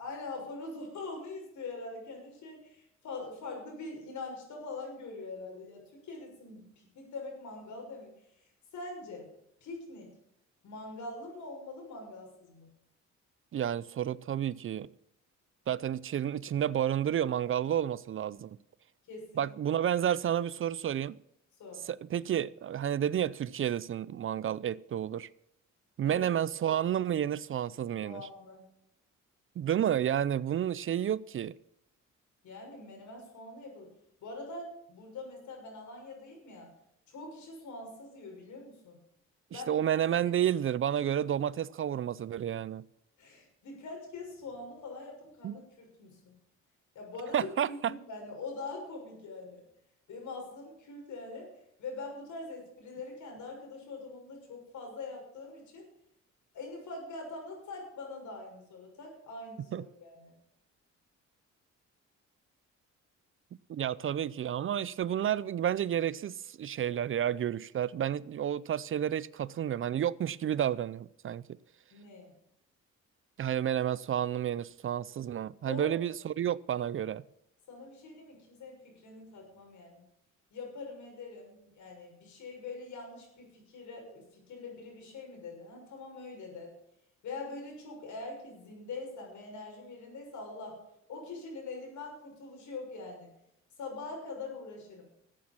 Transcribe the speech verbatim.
Aynen aforoz onu istiyor herhalde. Kendi şey fa- farklı bir inançta falan görüyor herhalde. Ya Türkiye'desin, piknik demek mangal demek. Sence piknik mangallı mı olmalı mangalsız mı? Yani soru tabii ki zaten içerinin içinde barındırıyor. Mangallı olması lazım. Bak Kesinlikle. buna benzer sana bir soru sorayım. Sor. Se- Peki hani dedin ya Türkiye'desin mangal etli olur. Menemen Evet. soğanlı mı yenir soğansız mı yenir? Soğanlı. Değil mi? Yani bunun şeyi yok ki. Yani menemen soğanlı yapılır. Bu arada burada mesela ben Alanya'dayım ya. Çoğu kişi soğansız yiyor biliyor musun? İşte Ben o birkaç menemen kez değildir. Bana göre domates kavurmasıdır yani. birkaç kez soğanlı falan yaptım. Kanka Kürt müsün? Ya bu arada Kürtüm yani. O daha komik yani. Benim aslım Kürt yani. Ve ben bu tarz esprileri kendi arkadaş ortamımda çok fazla yaptığım için en ufak bir hatamda tak bana da aynı soru. Tak aynı soru yani. Ya tabii ki ama işte bunlar bence gereksiz şeyler ya görüşler. Ben hiç- o tarz şeylere hiç katılmıyorum. Hani yokmuş gibi davranıyorum sanki. Ne? Hani menemen soğanlı mı yenir soğansız mı? Hani böyle bir soru yok bana göre. Sana bir şey diyeyim mi? Kimsenin fikrini takmam yani. Yaparım ederim. Yani bir şey böyle yanlış bir fikire, fikirle biri bir şey mi dedi? Ha, tamam öyle de. Veya böyle çok eğer ki zindeysem ve enerjim yerindeyse Allah o kişinin elimden kurtuluşu yok yani. Sabaha kadar uğraşırım.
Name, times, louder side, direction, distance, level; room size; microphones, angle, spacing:
voice 1, 0.0-8.4 8.7-9.3 9.6-10.1 10.6-12.7 19.1-19.6 21.6-21.8 26.0-26.2 28.0-28.6 32.4-33.9 34.2-36.7 37.1-39.0 39.5-39.8 40.2-40.3 43.2-46.3 46.9-47.4 47.6-49.6 50.1-51.5 51.8-55.8 56.5-60.3 71.9-72.3 75.7-75.9 77.7-80.0 80.5-86.7 87.2-90.8 91.1-93.3 93.8-95.0, left 3 dB, 75° left, 6.3 m, -43 dB
voice 2, 13.5-14.9 15.7-18.6 19.4-21.2 21.9-25.3 26.0-28.2 29.6-31.5 39.7-42.8 45.4-45.6 47.3-47.9 59.7-59.8 63.7-71.6 73.4-77.2, right 10 dB, 45° right, 0.5 m, -31 dB
14.0 x 8.8 x 7.3 m
cardioid pair, 90°, 30 cm